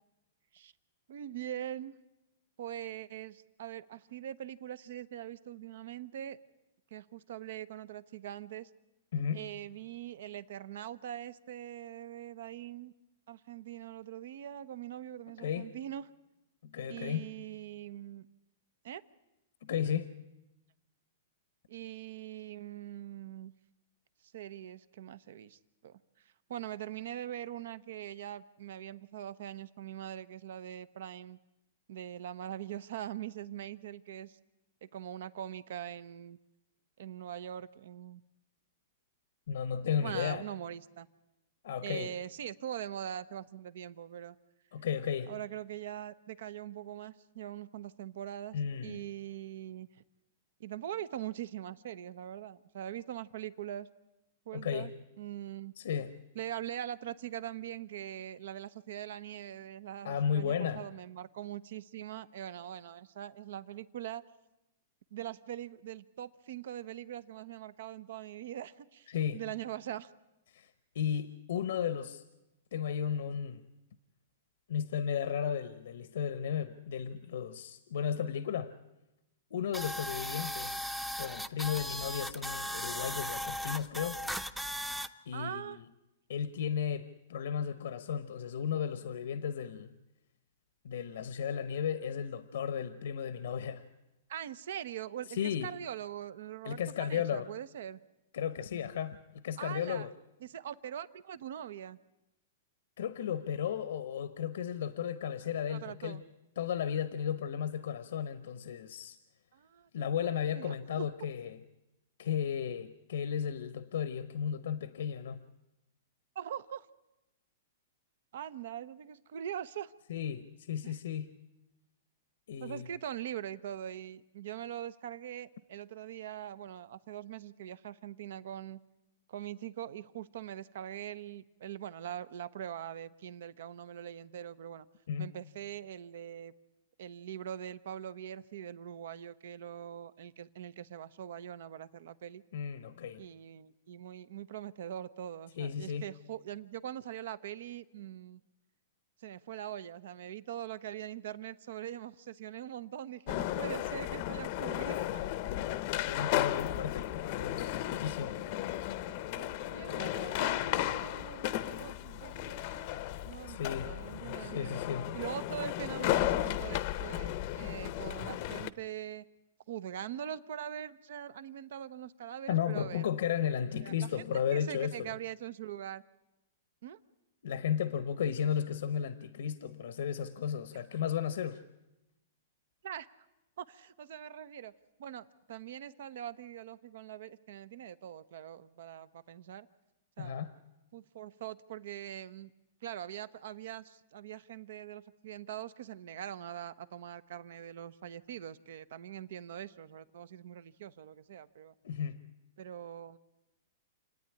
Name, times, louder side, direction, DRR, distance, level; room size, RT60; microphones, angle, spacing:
voice 1, 1.1-2.0 2.6-6.4 6.9-8.7 9.3-12.9 13.3-16.1 16.9-18.3 18.8-19.0 21.7-23.5 24.3-25.9 26.2-31.4 31.9-34.4 34.8-36.4 37.0-38.2 40.0-41.1 41.8-44.4 45.3-49.9 50.6-53.9 54.5-54.9 55.2-55.7 56.3-64.2 65.1-70.1 85.3-85.8 94.3-98.0 99.6-100.1 100.4-102.0 105.7-106.2 109.5-109.9 110.2-111.1 116.3-116.9 118.3-119.9 120.8-120.9 122.6-128.8 129.3-134.9 135.2-136.5 137.0-142.4 143.2-148.4 149.2-155.2 156.4-156.5 159.3-162.9 163.2-164.8 165.1-169.2 169.7-173.0 173.8-176.0 176.8-177.0 182.8-183.1 183.6-184.7 185.0-189.7 190.2-190.4 190.9-192.5 192.8-201.7 202.6-203.2, right 11 dB, 70° right, 16 dB, 0.8 m, -42 dB
voice 2, 9.1-9.4 15.4-15.7 16.6-17.3 19.6-20.2 39.5-40.4 41.6-42.1 44.7-45.3 48.5-49.0 54.5-54.9 55.8-56.2 60.0-60.9 69.1-69.4 70.5-72.2 72.7-73.6 74.7-78.7 79.5-80.9 81.2-84.2 85.3-85.7 86.3-89.9 90.8-93.8 95.3-95.7 96.6-97.5 98.3-100.1 103.0-106.2 106.6-109.2 109.9-111.6 112.2-115.5 120.1-121.3 122.5-122.9 135.1-135.3 142.5-143.2 145.6-146.1 156.0-158.4 163.5-163.9 164.4-165.2 172.5-175.1 177.4-181.6 190.2-190.6 201.8-202.2, left 8 dB, 75° left, 13 dB, 0.9 m, -34 dB
sound 1, 79.7-85.1, equal, ahead, 0.7 m, -37 dB
sound 2, 153.3-168.7, left 14 dB, 50° left, 0.7 m, -34 dB
28.0 x 9.4 x 9.9 m, 0.95 s
hypercardioid pair, 145°, 0 cm